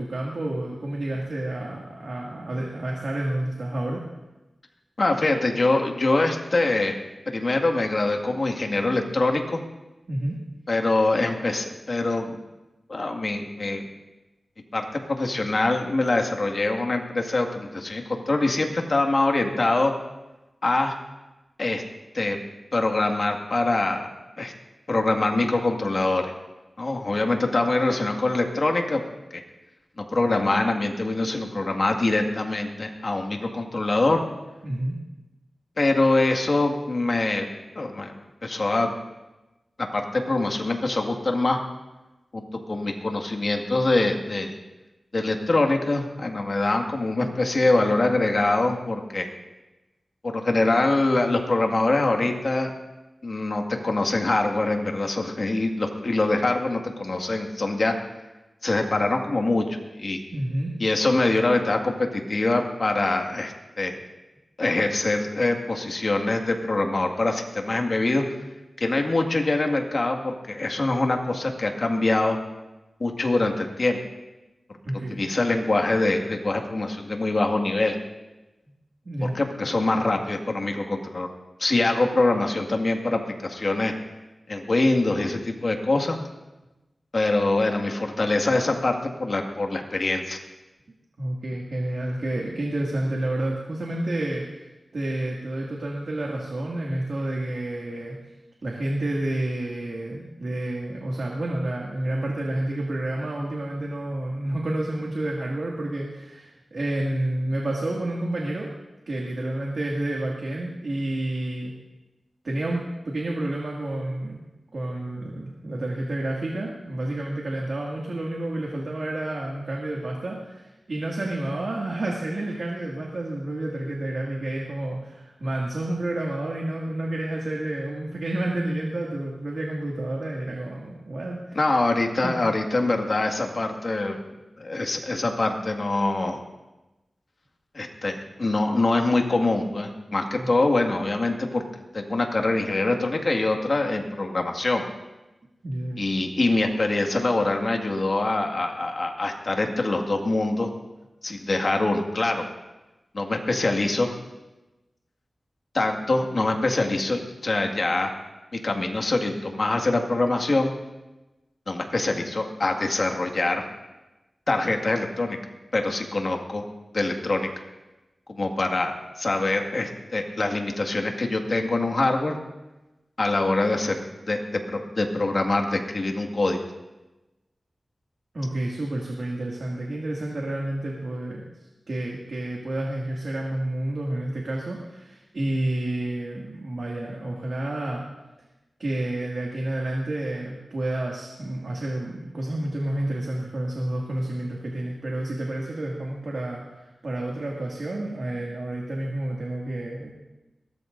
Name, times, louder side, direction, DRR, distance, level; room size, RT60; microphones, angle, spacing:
voice 1, 0.0-4.0 10.1-10.4 34.6-35.0 60.3-60.7 74.8-75.2 79.0-79.4 91.2-94.6 94.9-98.2 98.6-108.7 109.1-111.7 112.4-114.4 114.7-131.6 132.2-132.4 140.3-140.5 145.6-146.0 178.3-181.4 181.9-188.1 188.8-200.1, right 1 dB, 70° right, -3 dB, 2.2 m, -29 dB
voice 2, 5.0-7.0 7.3-9.6 10.7-12.4 12.9-13.9 14.7-19.9 20.6-21.0 21.6-21.8 22.1-22.4 22.7-24.5 24.9-26.3 26.8-29.0 29.3-29.4 30.0-34.2 35.8-37.5 37.8-38.1 38.4-38.9 39.9-41.6 42.3-44.6 45.1-49.3 50.2-52.7 53.2-57.9 58.6-60.2 60.8-64.0 64.6-68.2 68.8-72.4 73.0-74.0 75.1-78.0 79.2-81.3 81.6-83.9 84.5-86.2 87.1-90.4 131.5-134.2 134.6-136.4 137.7-144.8 146.0-150.7 151.2-152.5 153.1-154.1 155.7-158.1 158.6-160.7 161.7-163.7 164.5-165.4 165.7-166.6 166.9-167.5 168.3-168.9 169.2-172.4 173.2-174.4 174.7-176.6, left 2 dB, 55° left, 2 dB, 2.0 m, -24 dB
22.0 x 19.0 x 2.7 m, 1.1 s
wide cardioid pair, 70°, 0 cm